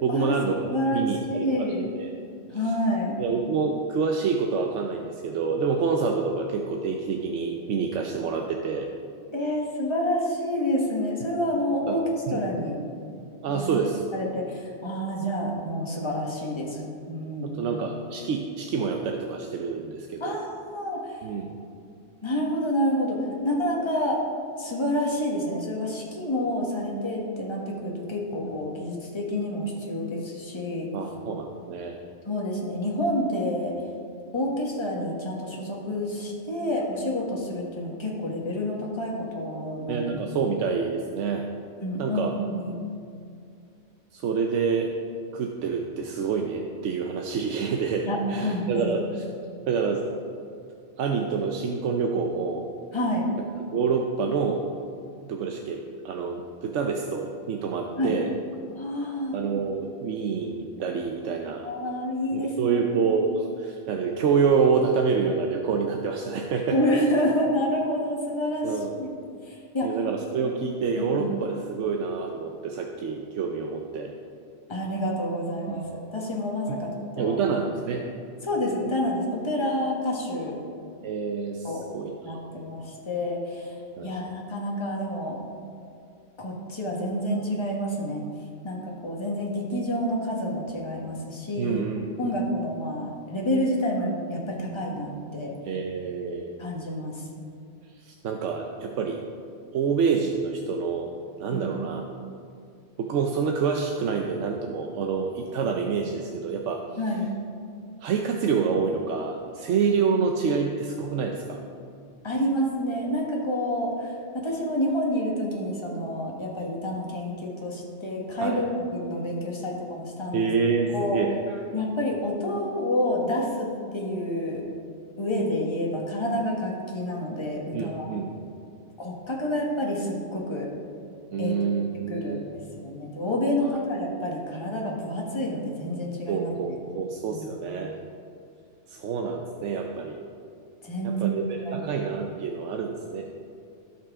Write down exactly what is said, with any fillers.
僕も何度も見に行ったりとかしてて、はい、いや僕も詳しいことは分かんないんですけど、でもコンサートとか結構定期的に見に行かせてもらってて。えー、素晴らしいですね。それはあのオーケストラにあ、そうです。されて、ああ、じゃあもう素晴らしいです。うん、あとなんか式式もやったりとかしてるんですけど。ああ、うん、なるほどなるほど。なかなか素晴らしいですね。それは式もされてってなってくると結構こう技術的にも必要ですし。あ、そうなんですね。そうですね。日本ってオーケストラにちゃんと所属してお仕事するっていうのも結構レベルの高いことね、なんかそうみたいですね。うん、なんかそれで食ってるってすごいねっていう話でだからだから兄との新婚旅行も、はい、ヨーロッパのどこでしたっけ、あのブダペストに泊まって、はい、あのウィーン行ったりみたいな、いいですね、そういうこうなんで教養を高めるような旅行になってましたね。なるほど、素晴らしい。うん、いやだからそれを聞いてヨーロッパですごいなと思ってさっき興味を持って。ありがとうございます。私もまさかと。歌なんですね。そうです、歌なんです。オペラ歌手をやってまして、いやなかなかでもこっちは全然違いますね。なんかこう全然劇場の数も違いますし、うん、音楽のまあレベル自体もやっぱり高いなって感じます。えー、なんかやっぱり欧米人の人のなんだろうな。僕もそんな詳しくないんで何ともあのただのイメージですけど、やっぱ、はい、肺活量が多いのか声量の違いってすごくないですか？ありますね。なんかこう私も日本にいる時にそのやっぱり歌の研究として介護の勉強したりとかもしたんですけど、えー、やっぱり音を出すっていう上で言えば体が楽器なので歌は、うんうん、骨格がやっぱりすっごく影響してくるんですよ。欧米の方はやっぱり体が分厚いので全然違います。そうですよね。そうなんですね、やっぱり。やっぱりレベル高いなっていうのはあるんですね。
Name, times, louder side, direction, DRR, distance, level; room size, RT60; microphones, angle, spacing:
voice 1, 0.0-1.7 2.0-2.1 3.2-8.9 11.9-12.0 12.3-12.4 13.4-14.0 17.4-20.3 21.2-21.5 30.9-32.0 39.9-41.4 42.0-42.3 44.1-44.9 45.3-49.2 49.7-50.0 51.0-52.7 53.7-54.7 55.2-58.3 59.3-61.7 62.3-66.8 68.6-68.9 69.8-74.1 75.7-75.8 76.7-76.8 77.2-78.0 81.0-82.1 84.0-84.1 91.6-92.3 95.7-96.5 98.0-99.2 99.7-101.1 101.4-102.0 103.0-106.8 108.0-111.6 118.4-118.6 120.3-121.3 127.7-128.5 131.3-132.6 133.6-133.7 136.3-138.0 138.9-140.2 141.0-143.2, right 5 dB, 90° right, 2 dB, 1.0 m, -27 dB
voice 2, 0.7-1.9 2.5-3.2 9.3-12.8 13.5-13.6 14.1-16.8 17.1-17.5 20.2-21.3 22.2-24.2 24.6-30.9 32.2-33.8 34.3-40.1 41.8-42.7 48.0-49.0 52.9-53.4 58.0-58.2 58.7-59.4 61.6-62.9 66.7-69.1 69.4-70.0 70.4-70.5 70.9-71.3 74.7-77.4 78.4-80.6 81.6-81.9 82.2-85.4 86.4-88.2 88.6-91.8 92.2-95.5 96.6-97.3 101.5-101.7 107.0-107.3 110.5-110.7 112.2-120.5 120.9-121.2 121.7-123.7 123.9-124.6 125.2-128.1 129.0-130.7 131.4-131.5 132.1-136.5 137.3-137.5 140.8-141.9, equal, 25° left, -2 dB, 1.5 m, -28 dB
17.0 x 5.7 x 3.6 m, 2.3 s
omnidirectional pair, 1.2 m